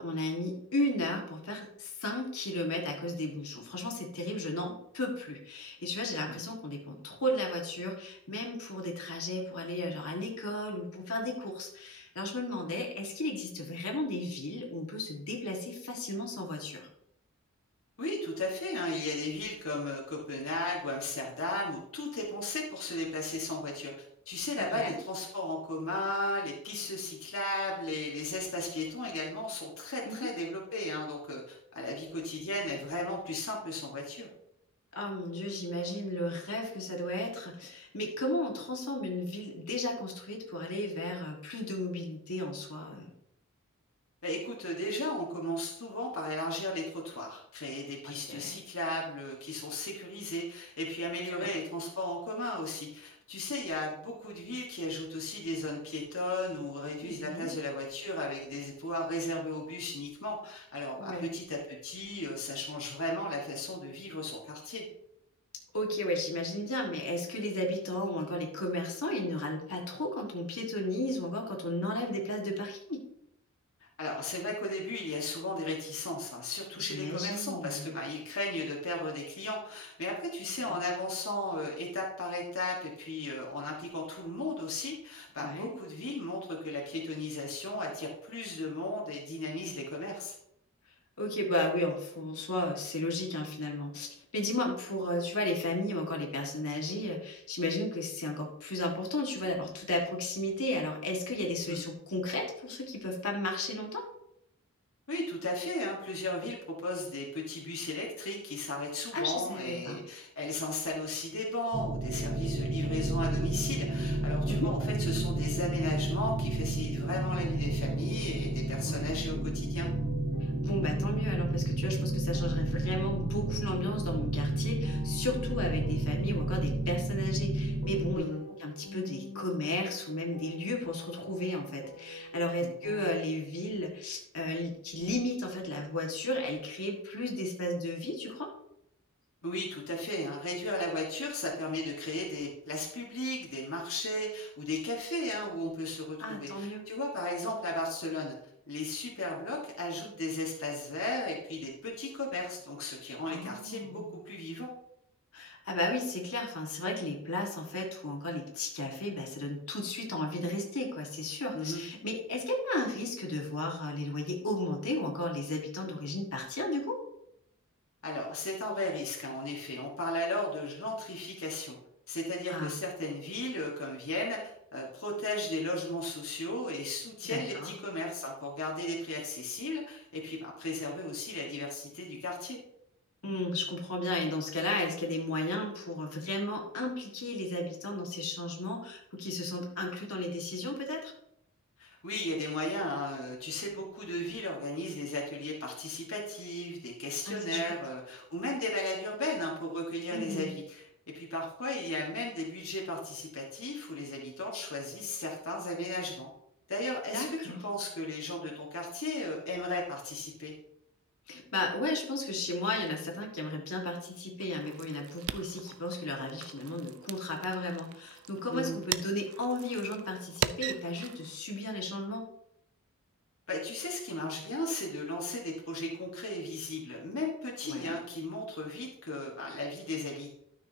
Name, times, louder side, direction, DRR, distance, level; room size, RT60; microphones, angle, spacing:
voice 1, 0.0-16.9 24.6-24.9 30.0-30.3 34.9-43.1 48.0-48.6 51.3-51.5 57.0-57.5 61.0-61.3 65.7-73.0 76.8-77.9 80.7-80.8 85.4-85.7 91.2-104.1 109.1-110.0 114.5-114.7 118.8-119.1 120.4-128.3 128.6-138.5 146.2-146.8 153.3-154.1 155.3-167.0 172.5-172.7 177.2-177.7 183.2-191.1 197.3-197.7 200.1-200.5 207.1-207.6 211.3-222.2 227.6-228.0, left 1 dB, 90° left, 1 dB, 1.7 m, -34 dB
voice 2, 18.0-34.3 44.2-64.8 74.0-90.3 101.7-101.8 105.1-119.9 128.1-128.4 132.6-132.7 139.4-148.4 148.7-154.7 161.5-161.8 168.0-171.8 172.1-182.6 191.8-200.9 201.1-206.3 206.7-210.5 218.5-218.8 223.5-230.3, left 2 dB, 75° left, -2 dB, 1.5 m, -35 dB
sound 1, 111.7-128.2, right 2 dB, 25° right, 0.8 m, -32 dB
sound 2, 117.1-133.1, left 1 dB, 55° left, 0.7 m, -46 dB
sound 3, 214.4-221.4, right 9 dB, 75° right, 0.4 m, -40 dB
12.5 x 6.0 x 2.7 m, 0.75 s
head